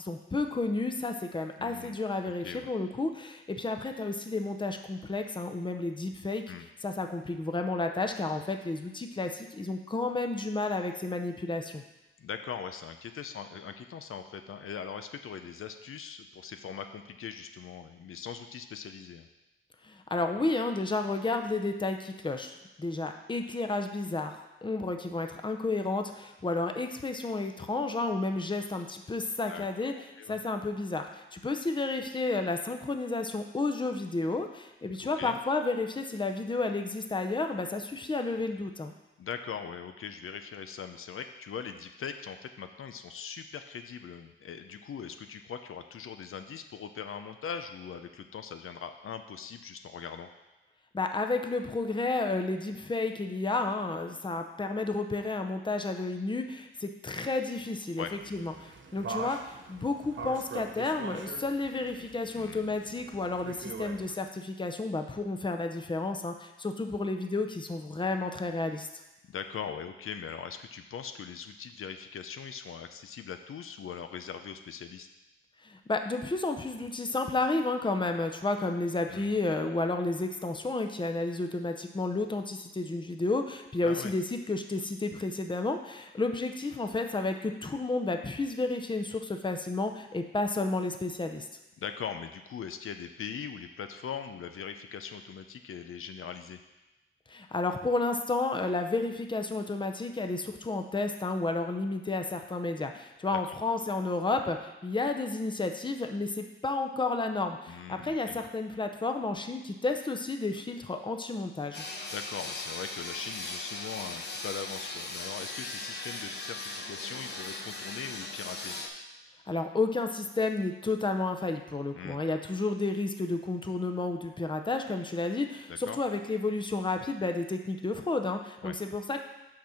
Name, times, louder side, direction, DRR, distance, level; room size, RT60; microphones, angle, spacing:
voice 1, 0.0-6.4 6.8-11.8 19.8-29.9 30.3-38.9 50.9-68.9 75.6-91.5 97.3-111.8 119.5-129.2, left 3 dB, 20° left, 5 dB, 0.6 m, -31 dB
voice 2, 1.6-2.0 2.2-2.7 6.5-6.7 12.2-19.3 29.5-30.4 35.0-35.4 39.2-50.3 58.0-58.1 62.4-62.8 69.3-75.1 79.1-79.4 83.8-84.1 91.8-96.6 103.3-103.5 107.7-108.4 112.1-118.7 121.9-122.2 125.7-126.0 128.6-128.8, left 7 dB, 90° left, 7 dB, 0.5 m, -41 dB
sound 1, 58.1-64.1, right 4 dB, 65° right, 0.6 m, -42 dB
sound 2, 111.7-118.9, left 2 dB, 55° left, 1.0 m, -38 dB
5.8 x 4.4 x 6.3 m, 1.0 s
wide cardioid pair, 90°, 21 cm